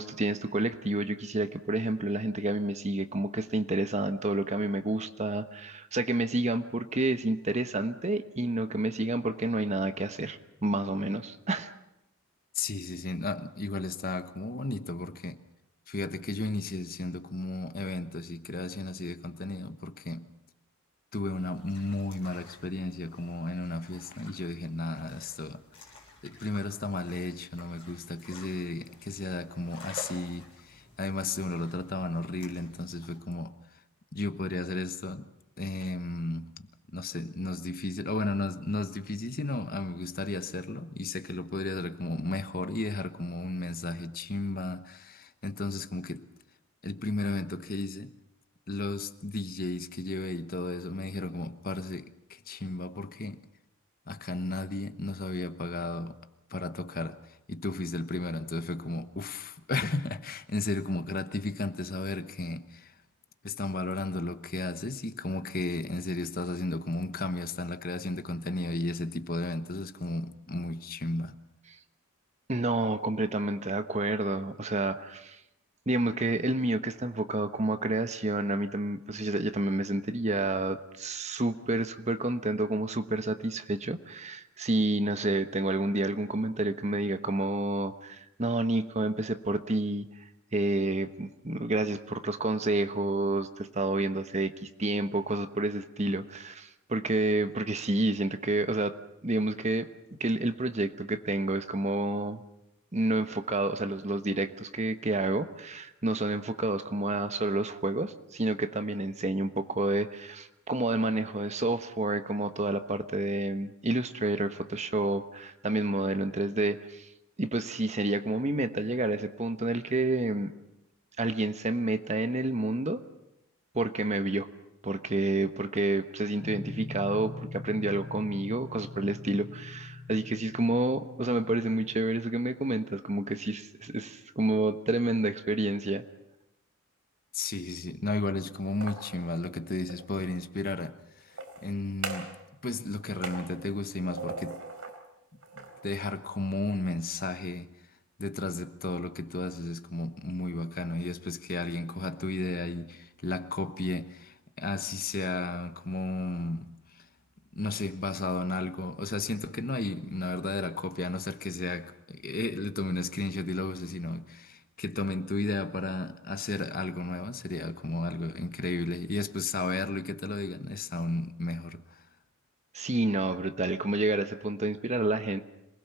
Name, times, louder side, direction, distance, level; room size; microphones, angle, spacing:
voice 1, 0.0-11.7 72.5-75.4 75.9-90.1 90.5-99.0 99.2-99.9 100.2-102.4 102.9-117.1 117.4-120.5 121.2-123.0 123.7-124.5 124.8-136.0 172.7-175.4, right 2 dB, 30° right, 1.1 m, -29 dB
voice 2, 12.5-15.4 15.9-20.3 21.1-25.6 26.2-33.5 34.1-35.3 35.6-46.3 46.8-48.1 48.7-53.4 54.1-56.2 56.5-62.9 63.4-71.4 137.3-142.4 142.6-144.6 145.6-147.7 148.2-157.1 157.5-172.1, left 2 dB, 40° left, 1.1 m, -34 dB
sound 1, 21.3-33.2, left 2 dB, 25° left, 7.3 m, -51 dB
sound 2, 126.4-132.0, left 3 dB, 15° right, 5.9 m, -43 dB
sound 3, 138.6-140.1 141.2-142.4 142.7-145.0 145.4-146.8, right 3 dB, 75° right, 3.5 m, -41 dB
26.5 x 20.5 x 7.0 m
head